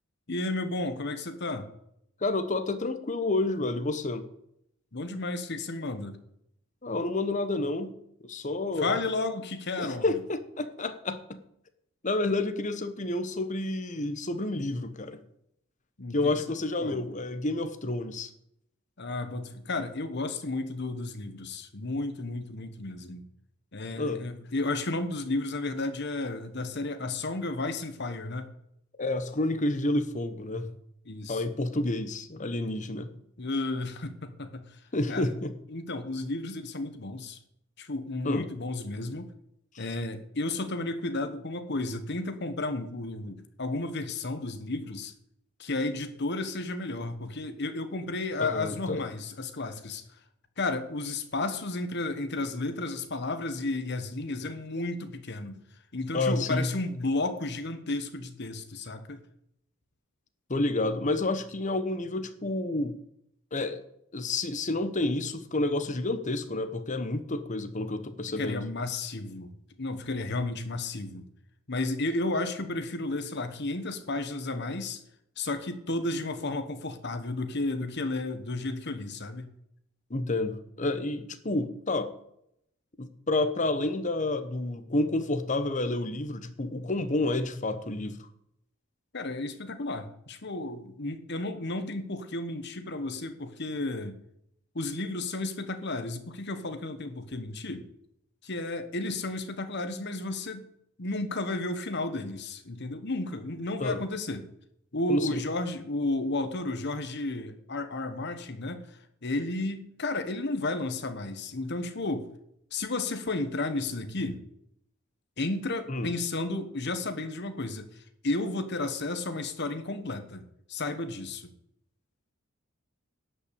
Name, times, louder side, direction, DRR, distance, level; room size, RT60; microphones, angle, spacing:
voice 1, 0.3-1.7 4.9-6.2 8.8-10.2 16.0-16.3 16.8-17.0 19.0-23.2 23.7-28.5 31.1-31.4 33.4-34.8 35.1-35.4 35.7-37.4 37.8-39.3 39.8-45.1 45.6-50.0 50.6-55.6 55.9-59.2 68.4-69.5 69.8-71.2 71.7-75.0 75.4-79.5 89.1-94.2 94.7-97.9 98.4-100.6 101.0-104.5 104.9-108.8 109.2-112.3 112.7-114.4 115.4-120.4 120.7-121.5, left 2 dB, 55° left, 9 dB, 1.3 m, -33 dB
voice 2, 2.2-4.2 6.8-7.9 8.2-9.0 9.8-11.4 12.0-15.2 16.1-18.3 24.0-24.2 29.0-30.7 31.3-33.1 34.9-35.5 38.2-38.5 39.7-39.8 48.4-49.0 56.1-56.7 60.5-63.0 63.5-63.8 64.1-68.7 80.1-82.1 83.0-88.2 103.8-104.0 105.1-105.4 115.9-116.1, left 2 dB, 35° left, 10 dB, 1.0 m, -29 dB
11.5 x 5.7 x 8.5 m, 0.75 s
head